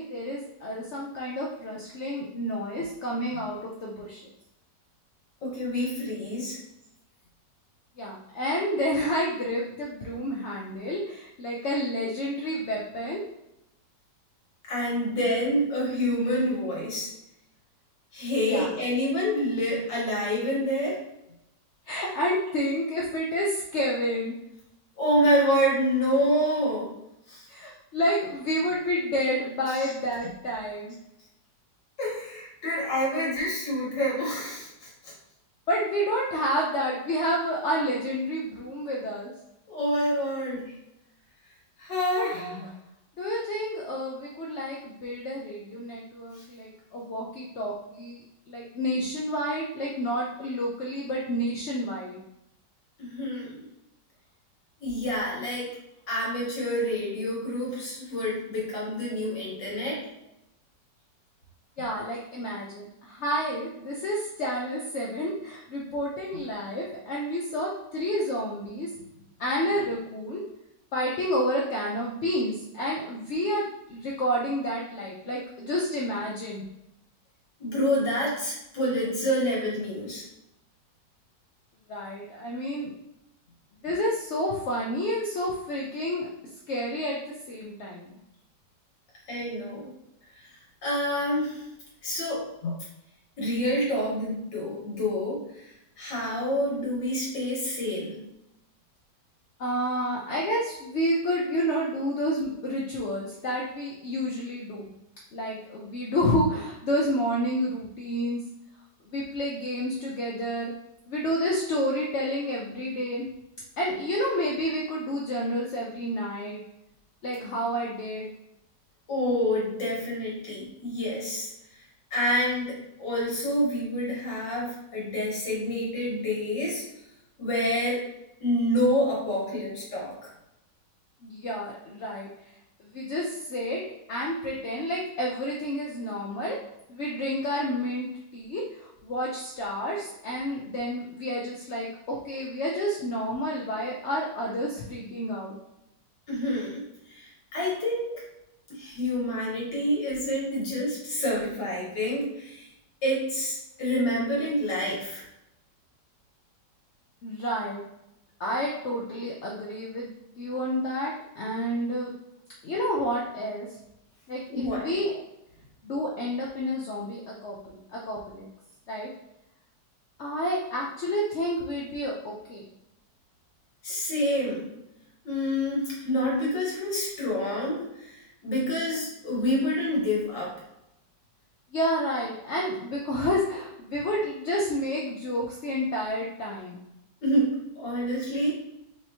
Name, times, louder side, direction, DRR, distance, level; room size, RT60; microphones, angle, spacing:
voice 1, 0.0-4.2 8.0-13.2 18.4-18.7 21.9-24.4 27.5-30.9 35.7-39.3 42.2-42.7 43.2-48.2 48.5-52.2 61.8-68.9 69.4-70.4 70.9-76.6 81.9-82.9 83.8-86.3 86.7-88.1 92.6-92.8 99.6-104.9 105.3-108.4 109.1-110.7 111.1-113.3 113.8-116.6 117.2-118.3 131.2-132.3 132.8-133.8 134.1-136.6 136.9-138.1 138.3-145.6 157.2-157.8 158.4-162.1 162.6-163.7 164.3-165.2 165.8-168.5 168.9-169.1 170.2-172.6 181.7-186.8, equal, 65° left, -2 dB, 0.7 m, -30 dB
voice 2, 5.4-6.6 14.7-17.1 18.1-21.0 25.0-26.9 27.3-27.5 29.8-29.9 32.0-35.1 39.7-40.7 41.8-42.5 46.3-46.4 53.0-53.6 54.8-55.7 56.1-60.0 77.6-80.2 89.3-89.9 90.4-90.5 90.8-91.6 92.0-92.4 93.4-95.6 96.0-98.2 119.1-121.5 122.1-126.8 127.4-128.0 128.4-130.3 146.3-148.1 148.7-152.7 153.0-155.2 164.5-164.8 173.8-174.7 175.3-180.5 187.2-188.5, equal, 80° left, -5 dB, 2.1 m, -27 dB
4.7 x 3.0 x 2.8 m, 0.84 s
omnidirectional pair, 1.9 m